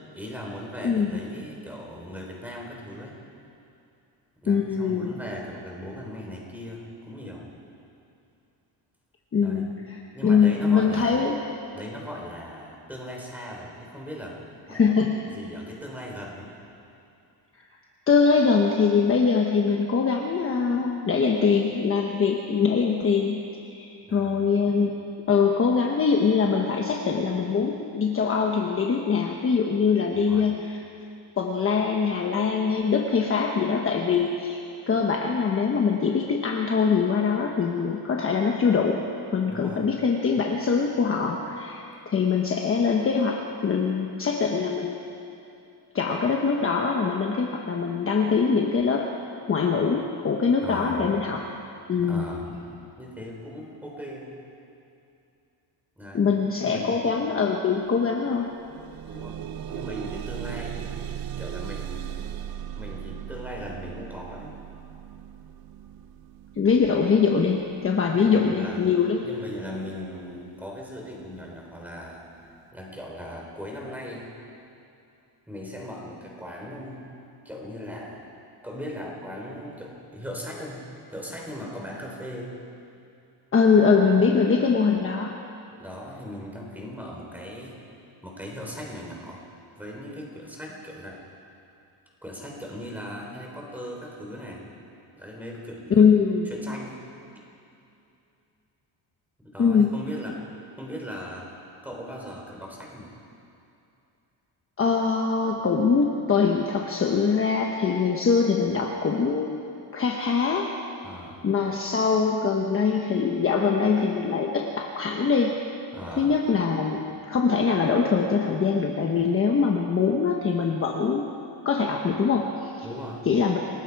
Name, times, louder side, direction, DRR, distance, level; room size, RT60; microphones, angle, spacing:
voice 1, 0.1-3.2 4.4-7.5 9.4-9.7 10.1-11.2 11.7-14.4 14.7-16.6 24.1-24.4 30.1-30.5 39.5-39.8 50.6-51.1 52.1-52.5 53.0-54.4 56.0-56.3 56.6-57.1 59.1-59.4 59.7-62.1 62.8-64.5 68.1-68.9 69.2-72.3 72.7-74.3 75.5-77.0 77.4-78.3 78.6-80.9 81.1-82.6 85.8-87.8 88.2-89.4 89.8-91.2 92.2-94.7 95.2-96.1 96.5-97.0 99.4-100.4 100.8-101.5 101.8-103.1 111.0-111.4 115.9-116.4 122.8-123.3, equal, 5° right, -2 dB, 3.9 m, -38 dB
voice 2, 0.8-1.2 4.5-5.1 9.3-11.4 14.7-15.2 18.1-24.9 25.3-30.8 31.4-34.6 34.9-39.0 39.3-45.0 45.9-49.1 49.5-51.4 51.9-52.2 56.1-58.5 66.6-69.3 83.5-85.3 96.0-96.5 99.6-99.9 104.8-109.5 109.9-110.7 111.4-115.6 116.2-117.0 117.3-121.3 121.6-122.8 123.3-123.6, left 5 dB, 30° left, 1 dB, 1.2 m, -23 dB
sound 1, 57.8-57.9 58.3-69.3 70.1-70.2 70.7-70.8, right 9 dB, 55° right, 0.8 m, -38 dB
28.5 x 19.0 x 4.8 m, 2.7 s
cardioid pair, 170°, 44 cm